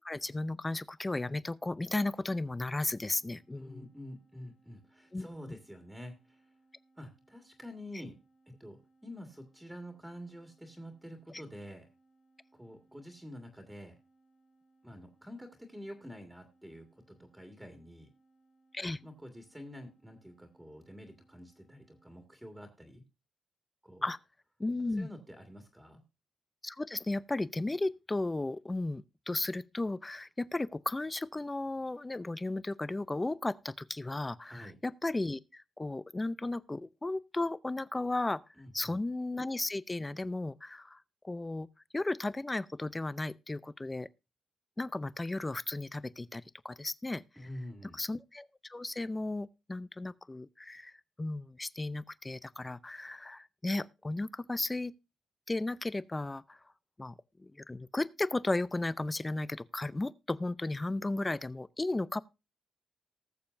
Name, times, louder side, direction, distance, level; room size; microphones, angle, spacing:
voice 1, 0.0-3.9 5.1-5.3 18.7-19.0 24.0-24.2 24.6-25.1 26.6-38.4 38.7-41.7 41.9-44.1 44.8-47.2 47.9-50.9 51.2-54.9 55.5-56.6 57.0-62.2, left 2 dB, 15° left, 0.5 m, -35 dB
sound 1, 2.7-22.3, right 3 dB, 60° left, 4.5 m, -69 dB
voice 2, 3.6-6.4 7.0-8.2 8.6-8.8 9.0-11.9 12.5-14.0 14.8-18.1 19.0-23.0 23.8-24.0 25.0-26.0 34.5-34.8 38.6-39.0 47.4-48.0, equal, 5° right, 1.9 m, -48 dB
19.5 x 6.9 x 2.6 m
cardioid pair, 100°, 0 cm